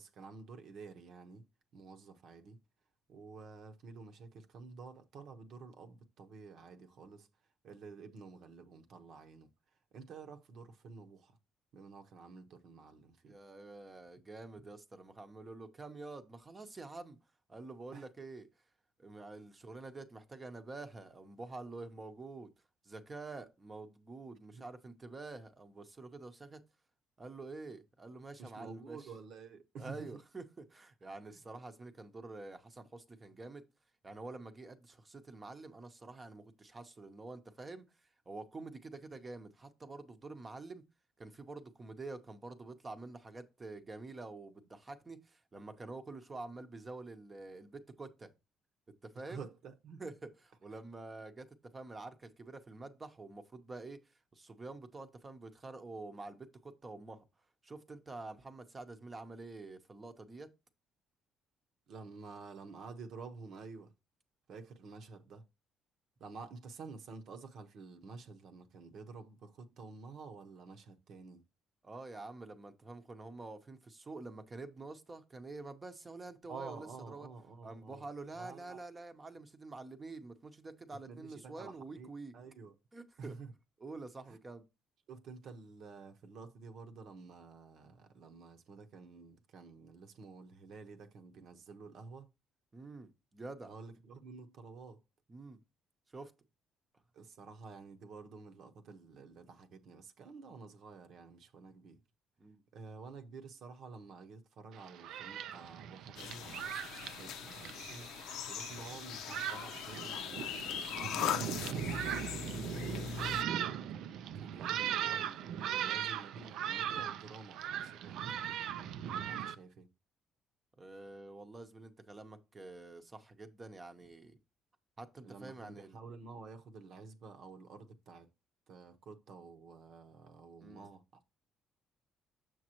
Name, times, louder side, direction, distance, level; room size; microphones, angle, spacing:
voice 1, 0.0-1.4 1.7-2.6 3.1-7.3 7.6-9.5 9.9-11.4 11.7-13.4 17.9-18.1 24.5-24.6 28.4-30.1 31.0-31.4 49.3-50.1 50.7-50.8 61.9-63.9 64.5-65.4 66.2-71.4 76.5-78.1 78.4-78.8 80.9-82.1 82.3-82.7 83.2-83.5 84.3-84.4 85.1-92.3 93.7-95.0 97.1-102.0 102.7-108.1 108.5-113.8 114.3-118.2 119.1-119.9 125.2-128.3 128.7-131.2, right 4 dB, 55° right, 0.8 m, -51 dB
voice 2, 13.2-17.2 17.5-18.5 19.0-22.5 22.8-26.6 27.2-29.1 29.8-30.4 30.7-33.6 34.0-37.9 38.3-40.8 41.2-48.3 49.0-49.4 50.0-54.0 54.3-57.3 57.6-60.5 71.8-77.3 77.6-82.3 82.9-83.3 83.8-84.6 92.7-93.7 95.3-95.6 96.1-96.3 102.4-102.6 120.8-124.4 125.0-126.0 130.6-130.9, right 3 dB, 20° right, 0.8 m, -48 dB
Thunderstorm, 104.7-119.5, right 10 dB, 70° right, 0.4 m, -39 dB
sound 1, 106.2-113.4, left 9 dB, 75° left, 0.6 m, -40 dB
7.1 x 6.2 x 2.9 m
cardioid pair, 135°, 0 cm